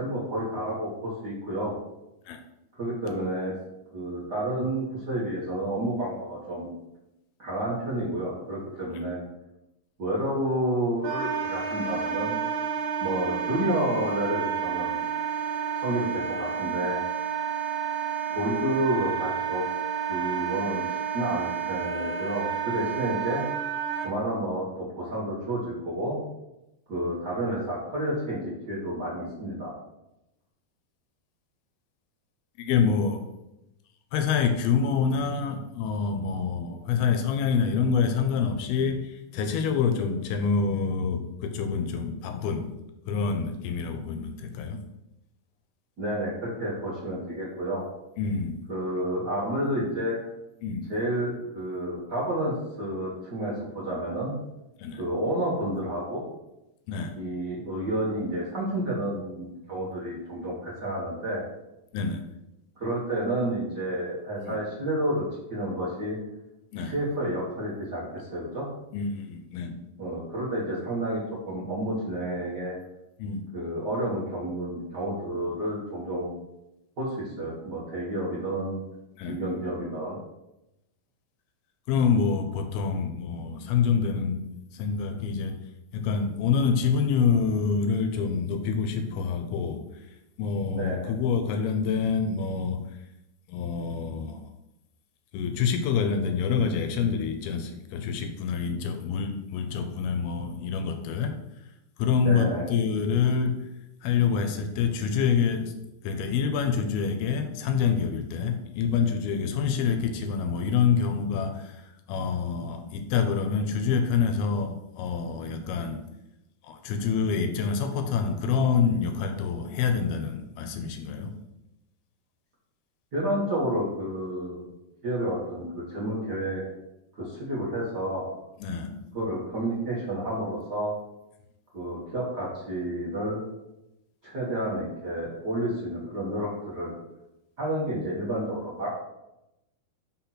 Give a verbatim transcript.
뭐 거의 다 볼 수 있고요. 그렇기 때문에 그 다른 부서에 비해서는 업무 강도가 좀 강한 편이고요. 그렇기 때문에 웨어러블을 하신다면 뭐 주니어를 저는 성립될 것 같은데 보이드로 가서 그거는 쉽지는 않고요. 그 대신에 이제 그만한 뭐 또 보상도 주어질 거고 그 다른 회사 커리어 체인지 기회도 많이 있습니다. 이게 뭐 회사의 규모나 어 뭐 회사의 성향이나 이런 거에 상관없이 대체적으로 좀 재무 그쪽은 좀 바쁜 그런 느낌이라고 보면 될까요? 네, 그렇게 보시면 되겠고요. 음. 그 아무래도 이제 음. 제일 그 가버넌스 측면에서 보자면은 네. 그 오너분들하고 네. 이 의견이 이제 상충되는 경우들이 종종 발생하는데 네네. 그럴 때는 이제 회사의 신뢰도를 지키는 것이 네. 씨에프오의 역할이 되지 않겠어요, 그죠? 음, 네. 어, 그럴 때 이제 상당히 조금 업무 진행에 음. 그 어려움을 겪는 경우들을 종종 볼 수 있어요. 뭐 대기업이든 중견기업이든. 그러면 뭐 보통 뭐 상정되는 생각이 이제 약간 오너는 지분율을 좀 높이고 싶어 하고 뭐 네. 그거와 관련된 뭐 어 그 주식과 관련된 여러 가지 액션들이 있지 않습니까? 주식 분할, 인적, 물, 물적 분할 뭐 이런 것들 그런 네. 것들을 하려고 했을 때 주주에게 그러니까 일반 주주에게 상장 기업일 때 일반 주주에게 손실을 끼치거나 뭐 이런 경우가 어 있다 그러면 주주의 편에서 어 약간 어 주주의 입장을 서포트하는 그런 역할도 해야 된다는 말씀이신가요? 일반적으로 그 기업의 어떤 그 재무 계획 그 수립을 해서 네. 그거를 커뮤니케이션 함으로써 그 기업 가치를 최대한 이렇게 올릴 수 있는 그런 노력들을 하는 게 이제 일반적으로 막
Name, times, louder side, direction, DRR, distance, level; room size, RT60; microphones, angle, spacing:
voice 1, 0.0-1.8 2.7-3.5 3.9-6.7 7.4-9.2 10.0-12.4 13.0-15.0 15.8-17.0 18.3-19.6 20.1-20.8 21.1-23.4 24.0-26.2 26.9-29.7 46.0-47.8 48.7-50.2 50.9-54.3 55.0-56.2 57.1-61.4 62.8-66.2 66.8-68.7 70.0-72.8 73.5-76.3 77.0-78.8 79.2-80.2 90.7-91.1 102.2-102.6 123.1-124.7 125.0-126.6 127.1-128.2 129.1-130.9 131.7-133.4 134.2-136.9 137.6-139.0, right 1 dB, 90° right, -7 dB, 0.9 m, -30 dB
Wind instrument woodwind instrument, 11.0-24.1, right 7 dB, 75° right, 1.9 m, -30 dB
voice 2, 32.6-33.2 34.1-42.7 43.1-44.8 48.2-48.6 50.6-50.9 54.8-55.1 56.9-57.1 61.9-62.3 64.4-64.6 66.7-66.9 68.9-69.8 73.2-73.4 79.2-79.4 81.9-84.4 84.7-85.6 85.9-89.9 90.4-92.8 93.5-94.4 95.3-101.4 102.0-103.6 104.0-105.7 106.0-116.0 116.6-121.4 128.6-129.0, left 6 dB, 80° left, 6 dB, 2.4 m, -26 dB
5.8 x 4.3 x 5.8 m, 0.91 s
omnidirectional pair, 4.7 m